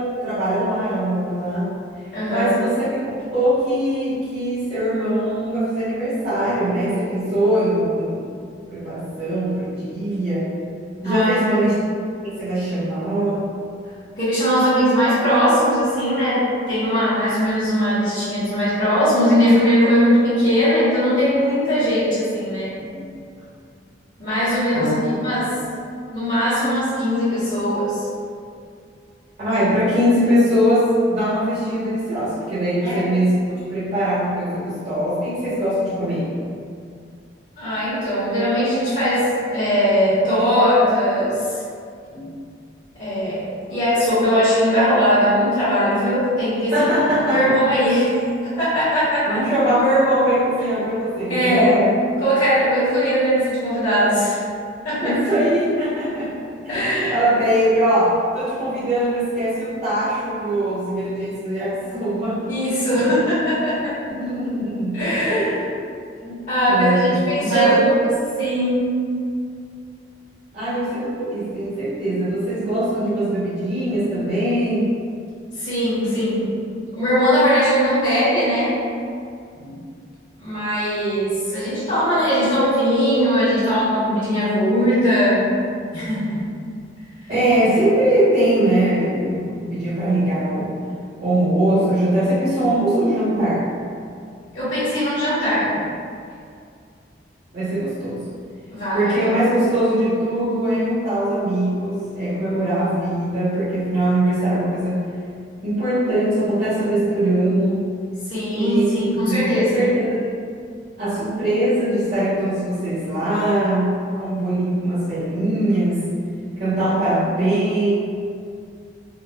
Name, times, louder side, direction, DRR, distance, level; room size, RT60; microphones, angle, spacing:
voice 1, 0.0-1.7 2.3-3.0 3.3-8.2 8.7-10.5 11.0-11.7 12.2-13.5 22.9-23.0 24.7-25.0 29.4-33.4 33.7-36.3 42.1-42.3 46.7-47.6 49.3-51.9 55.0-56.3 56.6-56.8 57.1-62.5 64.2-65.0 65.3-65.6 66.2-66.4 66.7-67.8 70.5-74.9 79.5-79.8 87.3-90.7 91.2-93.7 97.5-98.3 98.9-105.0 105.6-107.8 108.5-110.2 111.0-116.0 116.6-117.9, right 1 dB, 50° right, -14 dB, 1.0 m, -21 dB
voice 2, 2.1-2.5 11.0-11.4 14.2-22.7 24.2-25.5 26.1-28.1 32.8-33.0 37.6-41.4 43.0-47.0 47.3-48.2 48.4-49.4 51.3-51.8 52.2-54.4 54.8-55.1 56.7-57.2 62.5-64.0 64.9-65.5 66.5-68.9 75.6-76.5 76.9-78.7 80.4-85.6 85.9-86.4 94.5-95.8 98.7-99.3 108.3-109.9, equal, 45° left, -16 dB, 1.0 m, -19 dB
3.8 x 2.1 x 2.3 m, 2.3 s
head